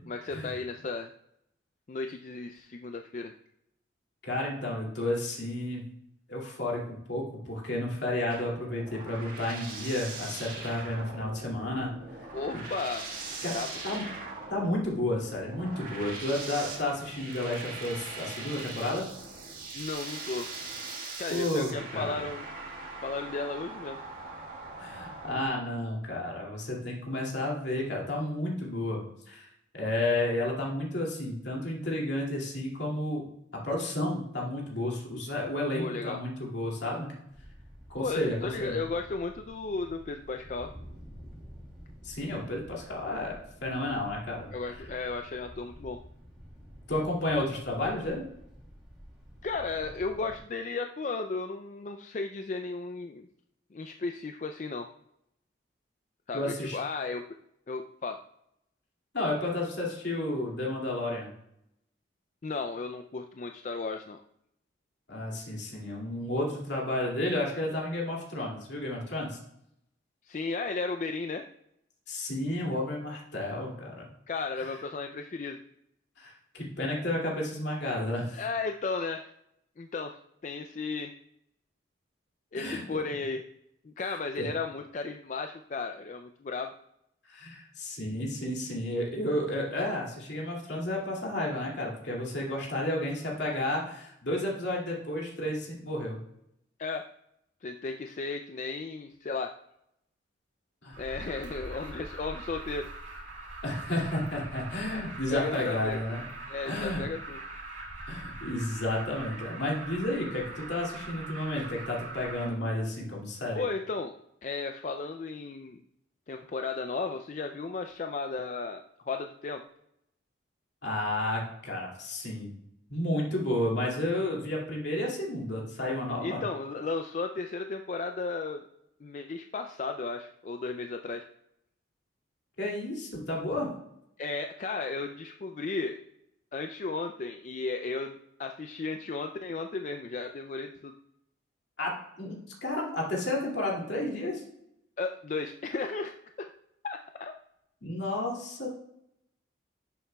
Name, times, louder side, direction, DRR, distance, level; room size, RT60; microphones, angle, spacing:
voice 1, 0.1-1.1 1.9-3.3 12.3-13.1 13.5-13.7 19.7-20.5 21.2-22.4 23.0-24.0 35.7-36.2 38.0-40.7 44.5-46.0 49.4-53.3 53.7-54.9 56.3-57.2 57.7-58.2 62.4-64.2 70.2-71.5 74.3-75.6 78.3-79.3 79.8-81.1 82.5-83.4 83.8-86.7 96.8-97.1 97.6-99.5 101.0-102.9 105.3-106.0 106.5-107.4 113.5-114.2 114.4-115.8 116.3-119.6 126.2-128.6 129.0-131.2 134.2-136.0 136.5-140.9 145.0-146.5 146.8-147.3, left 4 dB, 40° left, 6 dB, 0.3 m, -34 dB
voice 2, 4.2-5.8 6.3-11.9 13.4-13.6 13.8-14.1 14.5-19.1 21.3-22.2 24.8-29.5 29.7-33.2 33.6-37.2 37.9-38.8 42.0-44.5 46.9-48.2 56.3-56.8 59.1-61.3 65.1-69.4 72.1-74.0 76.2-78.4 82.5-82.8 84.4-84.5 87.3-96.2 100.8-101.0 103.6-106.3 106.7-107.1 108.1-113.6 120.8-122.5 122.9-126.4 132.6-133.7 141.8-144.4 147.8-148.7, left 1 dB, 65° left, -2 dB, 2.4 m, -32 dB
sound 1, 8.3-25.4, right 3 dB, 45° right, 1.6 m, -41 dB
Thunder, 37.3-50.4, equal, 5° right, 2.2 m, -50 dB
Alarm, 100.9-112.5, right 2 dB, 75° right, 2.3 m, -42 dB
10.5 x 7.1 x 2.3 m, 0.76 s
head